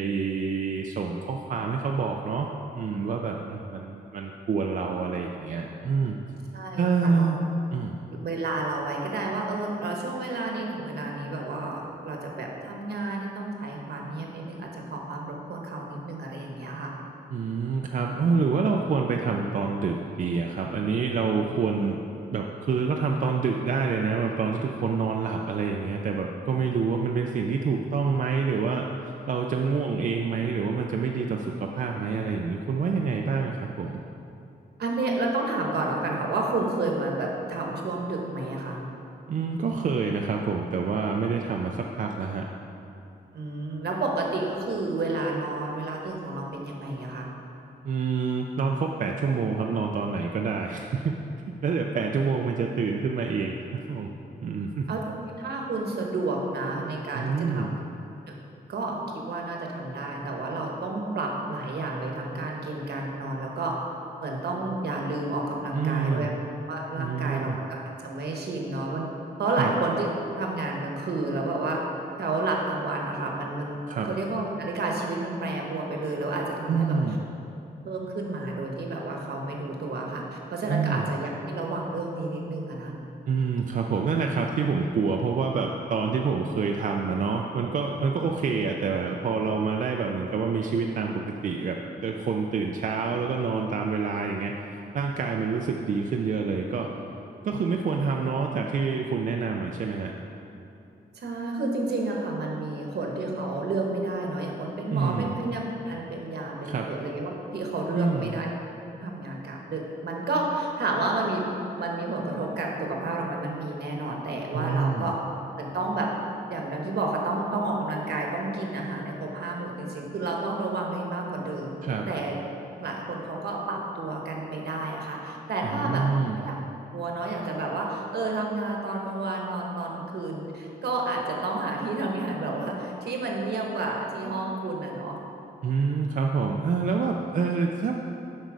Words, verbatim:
ส่งข้อความให้เขาบอกเนาะ อืม ว่าแบบมัน มันกวนเรา อะไรอย่างเงี้ย อืม ใช่เออ ค่ะ ลองอืม เวลาเราไว้ก็ได้ว่า เออ เรา ช่วงเวลานี้ถึงเวลานี้แบบว่าเราจะแบบทำงานที่ต้องใช้ความเงียบนิดหนึ่ง อาจจะขอความรบกวนเขานิดหนึ่ง อะไรอย่างเงี้ยค่ะ อืม ครับ เออ หรือว่าเราควรไปทำตอนดึกดีอะครับ? อันนี้เราควรแบบ คือก็ทำตอนดึกได้เลยนะ แบบตอนที่ทุกคนนอนหลับ อะไรอย่างเงี้ย แต่แบบก็ไม่รู้ว่ามันเป็นสิ่งที่ถูกต้องไหม? หรือว่าเราจะง่วงเองไหม? หรือว่ามันจะไม่ดีต่อสุขภาพไหม? อะไรอย่างงี้ คุณว่ายังไงบ้างอะครับผม? อันเนี้ยเราต้องถามก่อนแล้วกันค่ะว่า คุณเคยมาแบบทำช่วงดึกไหมอะคะ? อืม ก็เคยนะครับผม แต่ว่าไม่ได้ทำมาสักพักแล้วครับ อืม แล้วปกติก็คือเวลานอน เวลาตื่นของเราเป็นยังไงอะคะ? อืม นอนครบ แปด ชั่วโมงครับ นอนตอนไหนก็ได้ แล้วเดี๋ยว แปด ชั่วโมงมันจะตื่นขึ้นมาเอง ครับผม อืม เอาจริง ๆ ถ้าคุณสะดวกนะในกาอรืที่จะทม ำดึก ก็คิดว่าน่าจะทำได้ แต่ว่าเราต้องปรับหลายอย่างเลย ทั้งการกิน การนอน แล้วก็เหมือนต้องอย่าลืมออกกำลังกายอืม ด้วย เพราะว่าอืร่างกายเราม ก็อาจจะไม่ชินเนาะ มัน เพราะหลครัายบ คนที่ทำงานกลางคืน แล้วแบบว่าเขาหลับกลางวันอะค่ะ มัน มัน ครัเบ ขาเรียกว่านาฬิกาชีวิตมันแปรปรวนไปเลย แล้วอาจจะทอืำให้แบบม เพิ่มขึ้นมาโดยที่แบบว่าเขาไม่รู้ตัวอะค่ะ เพราะฉะอนืั้นก็อาจจะม อยากให้ระวังเรื่องนี้นิดหนึ่งอะนะ อืม ครับผม นั่นแหละครับที่ผมกลัว เพราะว่าแบบตอนที่ผมเคยทำอะเนาะ มันก็ มันก็โอเคอะ แต่พอเรามาได้แบบเหมือนกับว่ามีชีวิตตามปกติแบบเป็นคนตื่นเช้า แล้วก็นอนตามเวลา อย่างเงี้ย ร่างกายมันรู้สึกดีขึ้นเยอะเลย ก็ ก็คือไม่ควรทำเนาะ จากที่คุณแนะนำอะใช่ไหมครับ? ใช่ คือจริง ๆ อะค่ะ มันมีคนที่เขาเลือกไม่ได้เนาะ อย่างคนเป็นหมอ เป็นพอืม ยาบาล เป็นยาม เป็นครตัำรบ วจ อะไรอย่างเงี้ย บางทีเขาเอลืือกไม่ได้ม ที่ทำงานกะดึก มันก็ถามว่ามันมี มันมีผลกระทบกับสุขภาพเราไหม? มันมีแน่นอน แต่อืว่าเราก็ม เหมือนต้องแบบ อย่าง อย่างที่บอกค่ะ ต้อง ต้องออกกำลังกาย ต้องกินอาหารให้ครบ ห้า หมู่จริง ๆ คือเราต้องระวังให้มากกว่าเดิม แตครับ ่หลายคนเขาก็ปรับตัวกันไปได้อะค่ะ แต่อืถ้าแบบไม่อยากม กลัวเนาะ อยากจะแบบว่า เออ ทำงานตอนกลางวัน นอนตอนกลางคืน ก็อาจจะต้องหาที่ทำงานแบบว่าที่มันเงียบกว่าที่ห้องคุณอะเนาะ อืม ครับผม อา แล้วแบบ เออ ถ้า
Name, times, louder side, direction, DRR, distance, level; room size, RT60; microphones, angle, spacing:
voice 1, 0.0-6.2 6.8-7.4 7.7-7.9 17.3-22.0 22.3-34.0 39.3-42.4 47.8-51.1 51.6-54.1 54.4-54.9 57.1-57.7 65.7-66.3 67.0-67.6 69.5-69.7 73.9-74.1 76.7-77.2 80.7-81.1 83.3-91.8 92.0-96.9 97.4-100.1 104.9-105.4 106.6-106.9 107.9-108.4 114.5-115.1 121.8-122.1 125.6-126.4 135.6-138.0, right 5 dB, 50° right, 2 dB, 0.4 m, -27 dB
voice 2, 6.5-7.3 8.1-16.9 34.8-38.8 43.3-47.3 54.9-55.0 55.4-57.7 58.3-58.4 58.7-63.7 64.2-66.3 66.7-69.1 69.4-70.1 70.4-71.8 72.2-77.0 77.8-82.9 101.1-108.5 108.9-111.4 111.8-115.2 115.6-116.1 116.5-121.8 122.1-122.3 122.8-126.1 126.4-126.6 126.9-135.2, right 2 dB, 75° right, 0 dB, 1.1 m, -30 dB
7.7 x 5.4 x 4.8 m, 2.8 s
wide cardioid pair, 175°, 17 cm